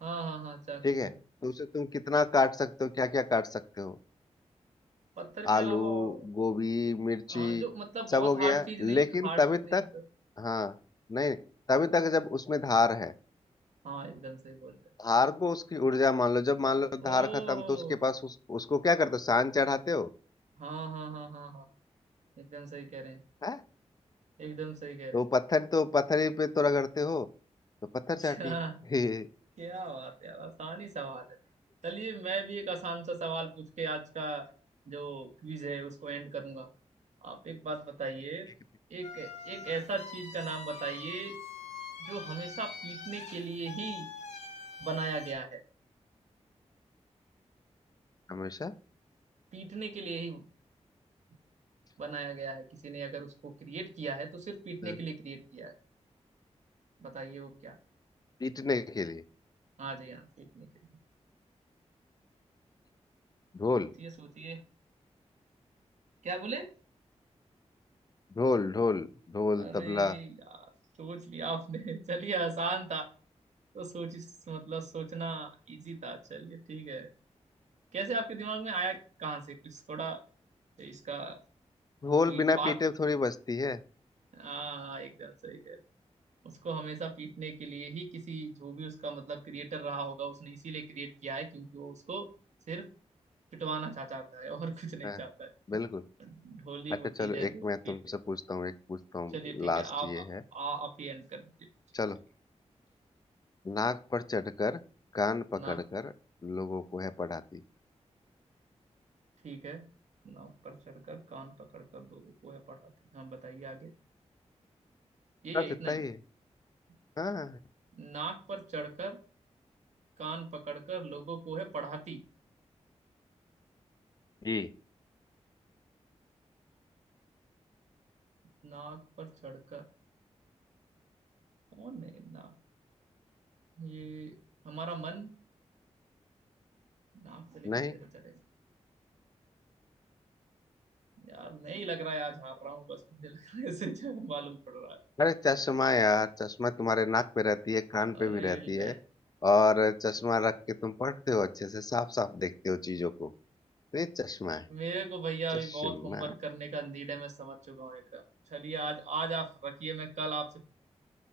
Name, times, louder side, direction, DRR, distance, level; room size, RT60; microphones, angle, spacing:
voice 1, 0.0-1.2 5.2-6.3 7.3-10.0 13.8-14.9 17.0-18.0 20.6-21.7 22.4-23.2 24.4-25.2 28.2-28.8 29.6-31.3 31.8-34.5 34.9-36.7 37.2-38.5 38.9-41.4 42.0-44.1 44.8-45.6 49.5-50.4 52.0-55.7 57.0-57.8 59.8-61.0 63.8-64.6 66.2-66.7 69.6-70.7 71.0-73.1 73.7-77.1 77.9-80.2 80.8-81.4 82.3-82.8 84.3-85.8 86.4-92.3 92.7-92.9 93.5-95.5 96.2-98.0 99.3-100.2 100.5-101.5 105.5-105.8 109.4-109.8 110.2-113.9 115.4-116.0 117.9-119.2 120.2-122.2 128.6-129.8 131.7-132.5 133.8-134.4 134.6-135.3 137.1-138.4 141.2-145.0 148.1-149.0 154.7-160.6, right 4 dB, 85° right, 5 dB, 1.5 m, -39 dB
voice 2, 1.4-4.0 5.5-7.6 8.1-9.8 10.4-10.7 11.1-11.4 11.7-13.1 15.0-20.1 23.4-23.6 25.1-27.3 28.1-28.5 28.9-29.3 48.3-48.7 54.8-54.9 58.4-59.2 63.5-63.9 68.4-69.1 69.3-70.1 82.0-83.8 95.0-95.2 95.7-96.0 97.2-100.2 101.9-102.2 103.7-104.8 105.1-106.1 106.4-107.6 115.5-116.2 117.2-117.6 124.4-124.7 137.6-137.9 145.2-148.9 149.4-153.3 153.9-154.6 155.8-155.9, left 3 dB, 35° left, 12 dB, 0.6 m, -29 dB
sound 1, 39.0-45.3, left 5 dB, 80° left, 1.9 m, -44 dB
6.3 x 5.8 x 4.6 m, 0.40 s
wide cardioid pair, 125°, 12 cm